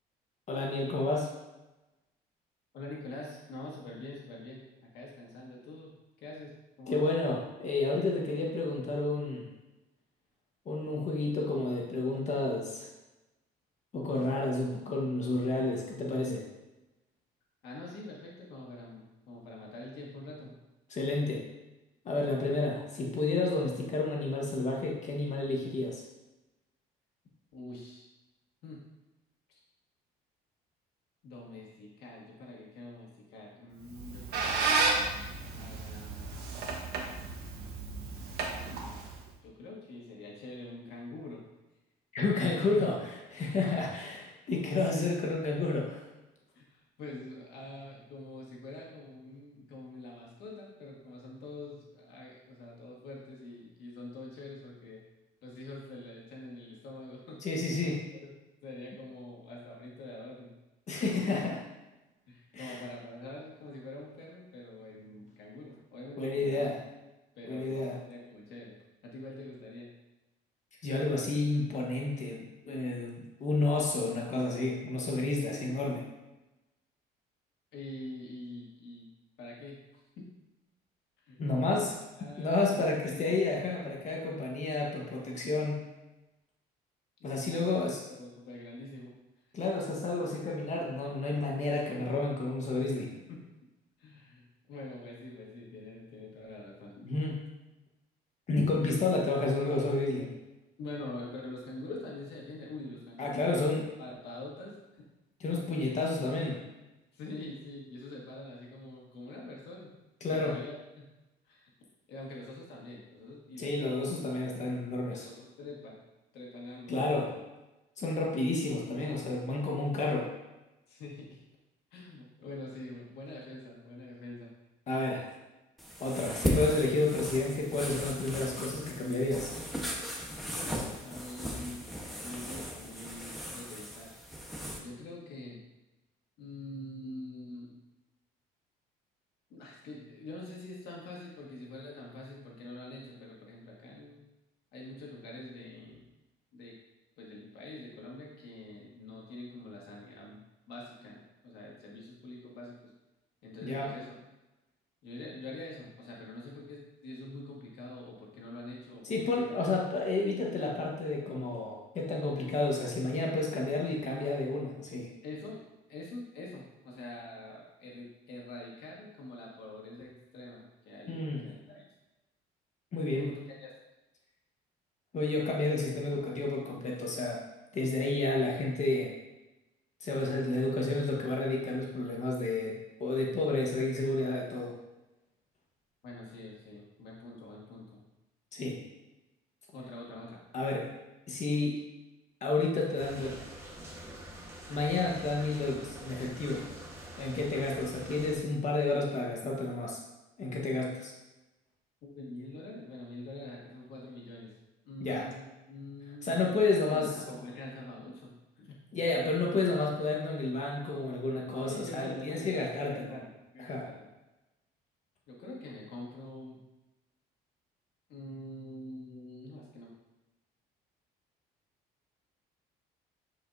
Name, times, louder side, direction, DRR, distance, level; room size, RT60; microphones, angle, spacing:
voice 1, 0.5-1.3 6.9-9.5 10.6-12.9 13.9-16.4 20.9-21.5 22.0-26.0 42.1-46.0 57.4-58.0 60.9-61.6 62.5-62.8 66.2-66.8 67.5-68.0 70.8-76.1 81.4-81.9 82.4-85.8 87.2-88.0 89.5-93.1 97.0-97.4 98.5-100.3 103.2-103.8 105.4-106.6 110.2-110.6 113.6-115.3 116.9-117.3 118.0-120.3 124.9-125.3 126.0-129.5 153.6-153.9 159.1-165.1 171.1-171.5 172.9-173.2 175.1-177.4 177.7-179.1 180.0-184.8 188.5-188.8 190.5-190.9 191.3-191.8 192.4-193.4 194.7-196.7 197.2-200.0 200.4-201.1 205.0-205.3 206.2-207.1 208.9-213.1 213.6-213.9, left 3 dB, 45° left, -1 dB, 1.3 m, -31 dB
voice 2, 2.7-5.9 6.2-7.0 17.6-20.6 27.5-28.1 28.6-28.8 29.5-29.6 31.2-34.8 35.1-35.3 35.6-36.5 39.4-41.4 44.9-45.2 46.5-55.0 55.4-57.4 57.7-58.3 58.6-60.5 61.0-61.4 62.3-66.7 67.4-68.7 69.0-69.9 77.7-79.1 79.4-79.8 80.2-80.3 81.2-81.9 82.2-83.3 87.3-89.1 93.3-93.4 94.0-97.0 100.8-105.0 107.1-109.9 110.3-111.0 111.4-111.7 112.1-114.1 115.1-116.0 116.3-117.4 120.9-121.4 121.9-124.6 130.5-134.1 134.7-135.6 136.4-137.8 139.5-144.2 144.7-146.0 146.5-146.8 147.2-152.9 153.4-154.1 155.0-159.5 165.2-165.6 165.9-171.9 173.1-173.7 186.0-188.0 189.7-190.4 202.0-204.5 204.9-206.3 206.9-208.8 211.7-213.3 213.5-214.1 215.3-216.6 218.1-219.9, left 2 dB, 75° left, -3 dB, 1.8 m, -45 dB
Squeak, 33.8-39.3, right 3 dB, 70° right, 1.2 m, -33 dB
sound 1, 125.8-134.8, equal, ahead, 1.1 m, -37 dB
sound 2, 193.0-198.4, right 1 dB, 15° right, 1.4 m, -46 dB
8.8 x 5.0 x 2.7 m, 1.0 s
cardioid pair, 110°, 17 cm